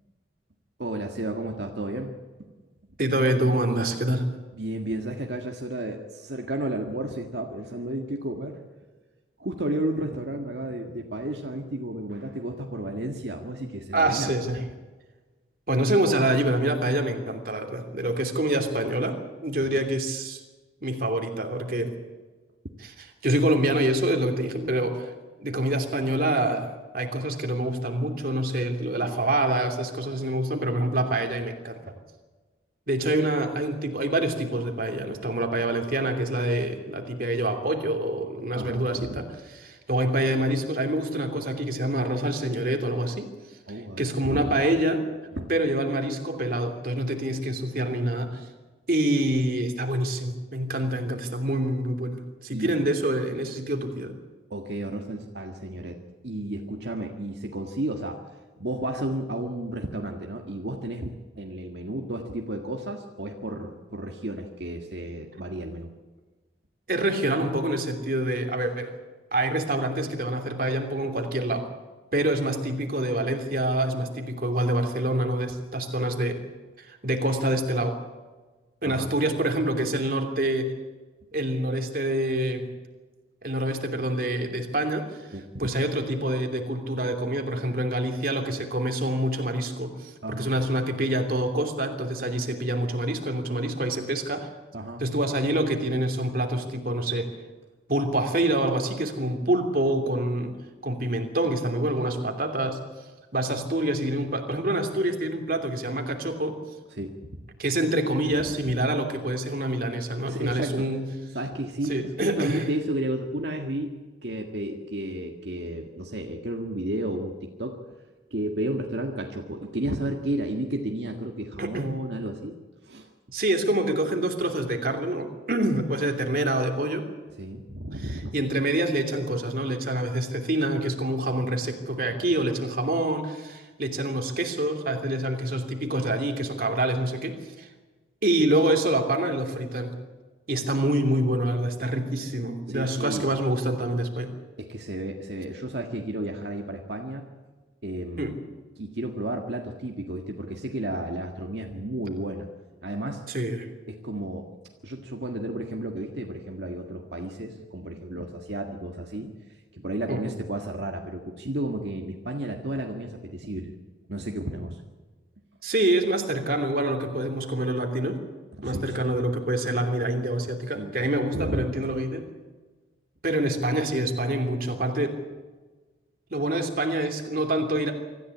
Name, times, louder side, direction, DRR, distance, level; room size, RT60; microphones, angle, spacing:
voice 1, 0.8-2.1 4.6-8.6 9.4-14.3 19.6-19.9 38.5-39.2 43.7-44.6 45.4-45.5 52.5-52.8 54.5-56.0 56.2-58.2 58.6-65.9 78.8-79.1 85.3-85.4 90.2-90.5 94.7-95.0 106.9-107.4 108.3-108.6 110.3-110.9 111.3-113.9 114.2-117.8 118.3-122.6 122.8-123.1 127.4-128.4 142.7-143.3 144.6-147.2 147.8-148.4 148.8-152.5 152.8-153.2 153.9-154.5 154.8-159.3 159.7-163.7 164.1-164.8 168.6-169.0 170.8-170.9 171.3-171.9, right 1 dB, 80° right, 2 dB, 1.8 m, -32 dB
voice 2, 3.0-4.2 13.9-14.6 15.7-20.4 20.8-21.9 22.8-22.9 23.2-25.1 25.4-31.8 32.9-39.2 39.6-43.3 44.0-45.0 45.5-48.5 48.9-54.1 66.9-68.9 69.3-71.6 72.1-76.4 76.8-78.0 78.8-80.7 81.3-82.7 83.4-85.1 85.6-94.5 95.0-97.3 97.9-100.6 100.8-102.8 103.3-106.6 107.6-111.0 111.9-112.6 121.6-122.0 123.3-127.1 128.3-137.7 138.2-139.9 140.5-144.3 148.2-148.3 153.3-153.7 160.1-160.2 165.6-168.2 168.6-172.2 173.2-175.2 176.3-177.9, right 1 dB, 55° right, 4 dB, 3.1 m, -26 dB
25.0 x 14.5 x 8.5 m, 1.3 s
head